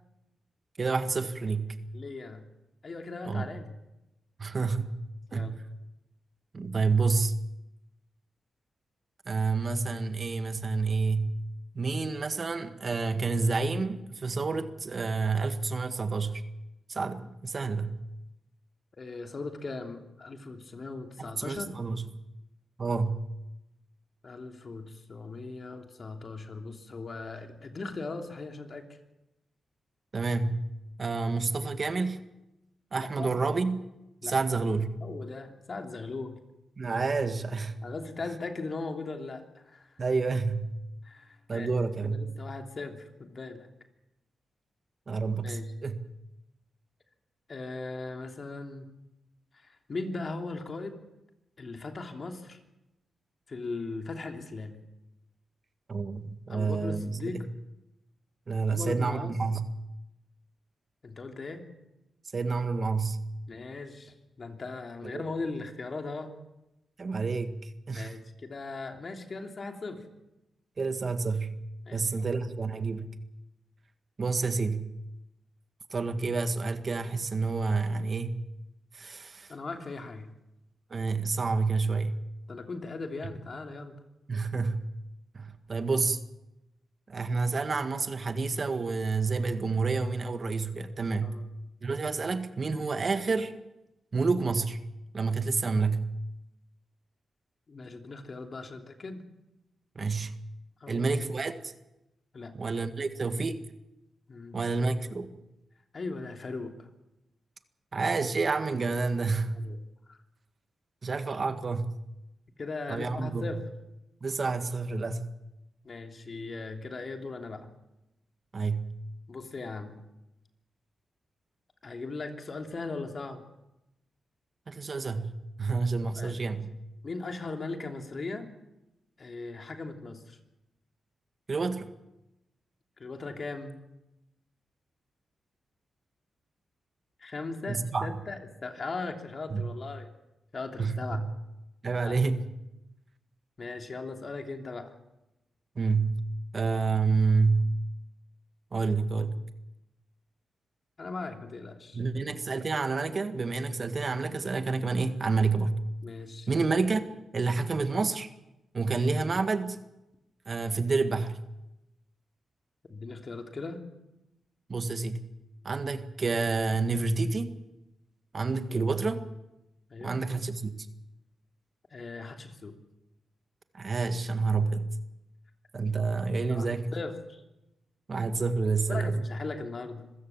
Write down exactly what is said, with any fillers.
كده واحد صفر ليك. ليه يعني؟ ايوه كده بقى، اه. تعالى لي. يلا. طيب بص. آه مثلا ايه مثلا ايه مين مثلا آه كان الزعيم في ثورة آه ألف وتسعمية وتسعتاشر؟ سعد سهل ده. إيه ثورة كام؟ ألف وتسعمية وتسعتاشر. ألف وتسعمية وتسعتاشر. اه. ألف وتسعمية وتسعتاشر. بص هو، اديني اختيارات صحيح عشان اتاكد. تمام. آه مصطفى كامل، أحمد لا. عرابي، لا. سعد زغلول. هو ده سعد زغلول. عاش. انا بس كنت عايز اتاكد ان هو موجود ولا لا. ايوه. طيب ماشي. دورك يا كده عم. لسه واحد صفر، خد بالك. يا رب اكسب. ماشي. آه مثلا، مين بقى هو القائد اللي فتح مصر في الفتح الإسلامي؟ اه. أبو بكر آه، الصديق، سيد- لا لا، عمر بن سيدنا عمرو بن العاص. العاص. أنت قلت إيه؟ سيدنا عمرو بن العاص. ماشي، ده أنت من غير ما أقول الاختيارات أهو. عيب عليك. ماشي كده. ماشي كده لسه واحد صفر. كده لسه واحد صفر. بس ماشي. انت لا، انا هجيبك. بص يا سيدي، اختار لك ايه بقى سؤال كده احس ان هو يعني ايه. أنا معاك في أي حاجة. آه، صعب كده شويه. ده أنا كنت أدبي يعني، تعالى يلا. طيب بص، احنا سألنا عن مصر الحديثة وازاي بقت جمهورية ومين اول رئيس وكده، تمام. أه. دلوقتي بسألك مين هو اخر ملوك مصر لما كانت لسه مملكة؟ ماشي، اديني اختيارات بقى عشان أتأكد. ماشي. الملك أول. فؤاد، لا. ولا الملك توفيق، مم. ولا الملك فاروق؟ أيوه، لا فاروق. عاش، ايه يا عم الجمدان ده. فاروق. مش عارف اوقعك خالص. كده طب يا لسه عم واحد دور. صفر. لسه واحد صفر للأسف. ماشي. آه، كده إيه دور أنا بقى. أيوة. بص يا عم، هجيب لك سؤال سهل ولا صعب؟ هات لي سؤال سهل عشان ما اخسرش طيب ماشي. جامد. مين أشهر ملكة مصرية آه، حكمت مصر؟ كليوباترا. كليوباترا كام؟ خمسة السبعة. ستة السبعة. اه شاطر والله. شاطر السبعة. عيب صح. عليك. ماشي يلا سؤالك انت بقى. أمم. أم... أقول لك أقول لك انا معاك ما تقلقش. بما إنك سألتني على ملكة بما إنك سألتني عن ملكة، أسألك أنا كمان إيه عن ملكة برضه. ماشي. مين الملكة اللي حكمت مصر وكان ليها معبد آه، في الدير البحري؟ اديني اختيارات كده. بص يا سيدي، عندك آه، نفرتيتي، عندك كليوباترا، ايوه. وعندك حتشبسوت. آه حتشبسوت. عاش يا نهار أبيض. ده أنت جاي لي واحد مذاكر. صفر. واحد صفر لسه بالك بس للأسف. مش هحلك النهارده.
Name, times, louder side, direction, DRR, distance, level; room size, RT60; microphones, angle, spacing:
voice 1, 0.8-1.7 3.2-3.5 4.4-4.9 5.3-5.5 6.5-7.3 9.2-11.3 11.7-16.4 16.9-17.9 21.2-22.1 22.8-23.2 30.1-30.6 31.0-32.2 32.9-33.8 34.2-34.9 36.8-37.8 40.0-40.7 41.5-42.3 45.1-46.0 55.9-57.5 58.5-59.6 62.3-63.2 65.0-65.2 67.0-68.2 70.8-71.5 71.9-73.1 74.2-74.9 75.9-78.4 78.9-79.5 80.9-82.2 84.3-84.9 85.3-86.2 87.1-91.4 91.8-93.5 94.1-94.8 95.1-96.1 99.9-100.3 100.9-101.7 102.5-103.6 104.5-105.3 107.9-109.6 111.0-111.9 112.9-113.4 114.2-115.3 118.5-118.9 124.7-126.7 131.5-131.9 137.7-138.2 139.5-139.7 140.8-141.3 141.8-142.5 145.7-146.2 146.5-147.7 148.7-149.4 151.9-155.8 156.5-157.0 157.3-158.3 158.7-159.8 160.4-161.4 164.7-165.2 165.6-167.5 168.3-169.2 170.0-170.7 173.7-174.9 175.7-176.9 178.1-179.2, right 4 dB, 50° right, 8 dB, 1.8 m, -29 dB
voice 2, 1.9-2.5 2.8-3.7 5.3-5.5 19.0-21.7 24.2-28.9 32.9-33.3 34.2-34.3 35.0-36.4 37.8-39.9 41.0-43.7 45.4-45.7 47.5-48.9 49.5-51.0 51.6-52.6 53.5-54.8 56.5-57.4 58.7-59.4 61.0-61.7 63.5-66.3 67.9-70.1 71.8-72.4 79.5-80.3 82.5-84.0 91.2-91.5 97.7-99.2 100.8-101.1 102.3-102.6 104.3-104.7 105.1-105.2 105.9-106.9 109.6-109.8 110.1-110.2 112.6-113.6 115.8-117.7 119.3-120.0 121.8-123.4 126.2-126.4 127.0-128.5 129.2-130.4 133.0-133.8 137.2-140.1 140.5-141.2 142.0-142.1 143.6-144.9 151.0-152.0 156.0-156.5 162.9-163.8 168.7-168.9 169.9-170.2 171.9-172.8 176.3-177.4 178.9-180.1, left 3 dB, 50° left, 4 dB, 3.1 m, -39 dB
26.0 x 16.0 x 7.3 m, 0.93 s
cardioid pair, 65°, 0 cm